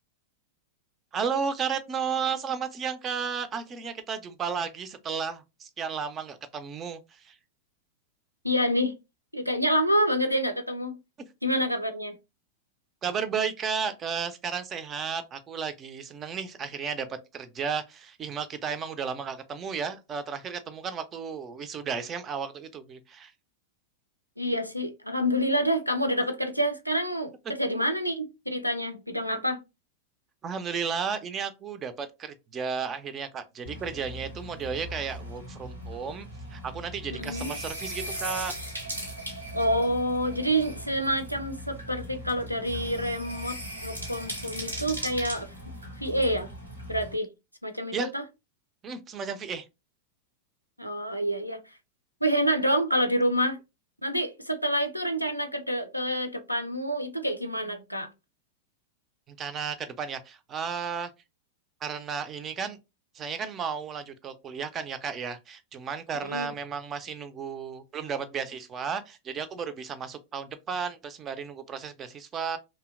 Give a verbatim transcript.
Halo Kak Retno, selamat siang Kak. Akhirnya kita jumpa lagi setelah sekian lama nggak ketemu. Iya nih, kayaknya lama banget ya nggak ketemu. Gimana kabarnya? Kabar baik Kak, ke sekarang sehat. Aku lagi seneng nih akhirnya dapat kerja. Ih, mak kita emang udah lama nggak ketemu ya. Eh, Terakhir ketemu kan waktu wisuda S M A waktu itu. Iya sih, alhamdulillah deh kamu udah dapat kerja. Sekarang kerja di mana nih ceritanya? Bidang apa? Alhamdulillah, ini aku dapat kerja akhirnya Kak. Jadi kerjanya itu modelnya kayak work from home. Aku nanti jadi customer service gitu Kak. Oh, jadi semacam seperti kalau dari remote work from home itu kayak V A ya? Berarti semacam itu Ya, toh? hmm, semacam V A. Oh iya iya. Wih enak dong kalau di rumah. Nanti setelah itu rencana ke, de- ke depanmu itu kayak gimana Kak? Rencana ke depan ya. Eh Karena ini kan saya kan mau lanjut ke kuliah kan ya Kak ya. Cuman karena Mm-mm. memang masih nunggu belum dapat beasiswa, jadi aku baru bisa masuk tahun depan, terus sembari nunggu proses beasiswa.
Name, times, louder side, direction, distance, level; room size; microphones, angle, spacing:
voice 1, 1.1-7.4 13.0-23.3 30.4-38.5 47.9-48.1 48.8-49.7 59.3-61.1 61.8-62.8 63.1-72.6, right 6 dB, 25° right, 0.4 m, -33 dB
voice 2, 8.4-8.9 9.3-11.0 11.4-12.2 24.4-29.6 37.1-37.5 39.5-43.6 43.8-45.5 46.0-46.5 46.9-47.3 47.6-48.2 50.8-51.6 52.2-53.6 54.0-58.1 66.2-66.5, equal, 90° left, 0.3 m, -27 dB
sound 1, 33.6-47.1, equal, 85° right, 1.0 m, -38 dB
2.7 x 2.1 x 2.3 m
figure-of-eight pair, 90°, 0 cm